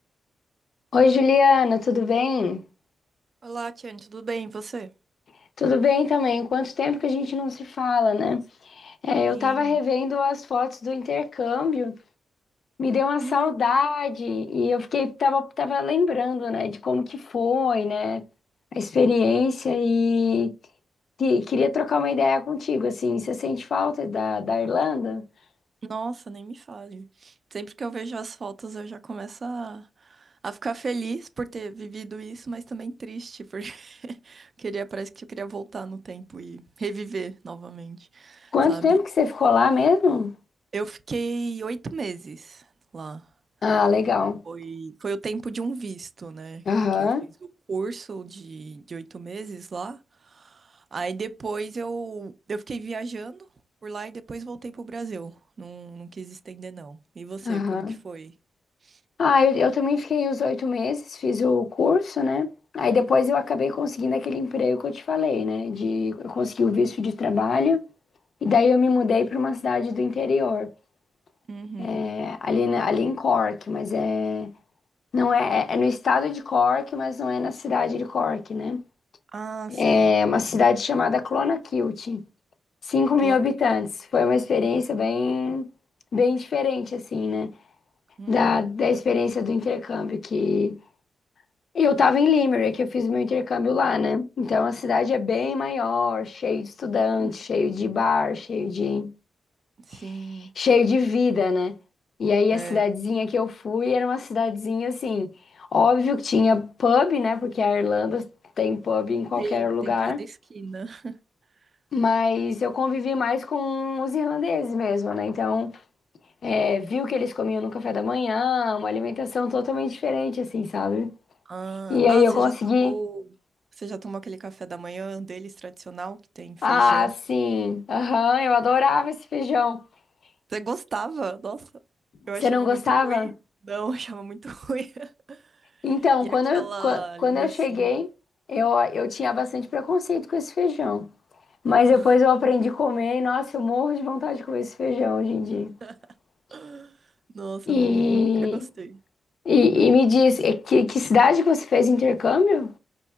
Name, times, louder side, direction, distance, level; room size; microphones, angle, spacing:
voice 1, 0.9-2.6 5.6-8.4 8.7-12.0 12.8-18.2 18.7-20.5 21.2-25.3 38.5-40.3 43.6-44.4 46.7-47.2 57.5-57.9 59.2-67.8 68.4-70.7 71.8-74.5 75.1-78.8 79.7-82.3 82.9-85.6 86.1-87.5 88.3-90.8 91.7-99.1 100.6-101.8 102.2-105.3 105.7-108.3 108.6-110.2 111.9-115.7 116.4-121.1 121.9-122.9 126.6-129.8 132.4-133.3 135.8-138.1 138.5-141.1 141.6-145.8 147.7-148.7 149.5-152.7, left 5 dB, 65° left, 0.4 m, -23 dB
voice 2, 3.4-4.9 9.3-9.8 13.2-13.5 25.8-39.0 40.7-43.3 44.5-46.7 47.0-47.3 47.7-53.5 53.8-58.3 58.8-59.0 71.5-72.0 79.3-80.1 83.2-83.5 88.2-88.6 97.0-97.4 99.8-100.5 102.5-102.8 109.4-111.2 121.5-123.3 123.8-127.1 130.5-131.7 132.3-133.3 133.6-135.9 136.2-138.0 141.9-142.1 145.8-146.0 146.5-147.0 147.3-149.0, right 4 dB, 50° right, 0.3 m, -35 dB
4.3 x 2.7 x 2.2 m
cardioid pair, 80°, 0 cm